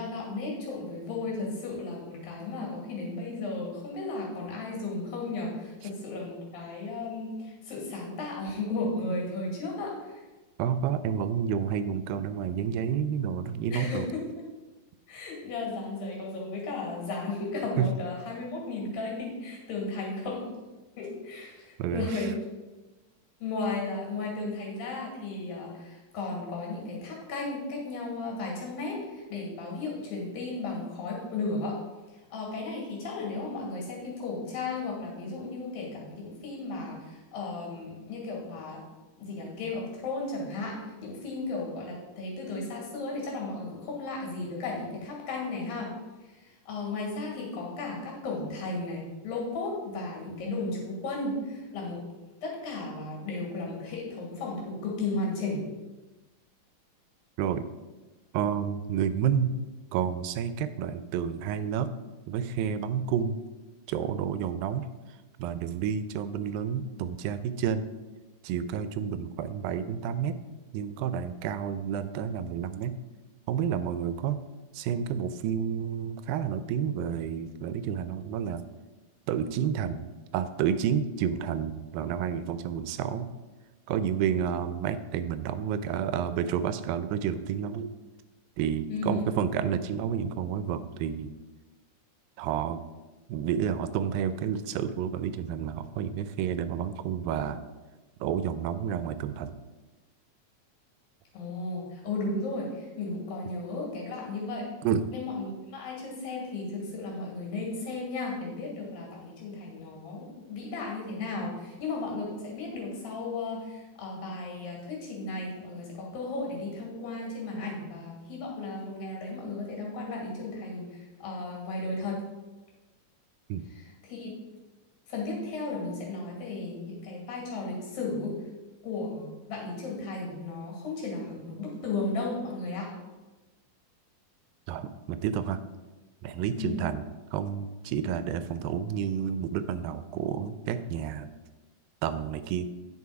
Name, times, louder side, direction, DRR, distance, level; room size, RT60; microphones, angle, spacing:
voice 1, 0.0-10.2 13.7-14.1 15.1-20.5 21.0-22.3 23.4-31.8 32.1-38.8 39.2-45.9 46.2-52.0 52.4-55.7 88.9-89.3 101.3-104.7 105.1-122.2 123.7-124.3 125.1-128.3 128.8-132.9 136.5-136.8, left 3 dB, 90° left, -2 dB, 4.1 m, -35 dB
voice 2, 10.6-14.1 17.8-17.9 21.8-22.3 57.4-57.7 58.3-59.6 59.9-61.9 62.3-63.4 63.9-64.9 65.4-67.9 68.4-70.4 70.7-73.0 73.5-74.4 74.7-78.6 79.3-80.1 80.3-83.3 83.9-87.9 88.6-91.4 92.4-92.8 93.3-97.6 98.2-99.6 104.8-105.0 123.5-123.7 134.7-135.6 136.2-141.3 142.0-142.7, right 8 dB, 85° right, 12 dB, 2.3 m, -30 dB
9.5 x 6.0 x 4.8 m, 1.2 s
omnidirectional pair, 4.0 m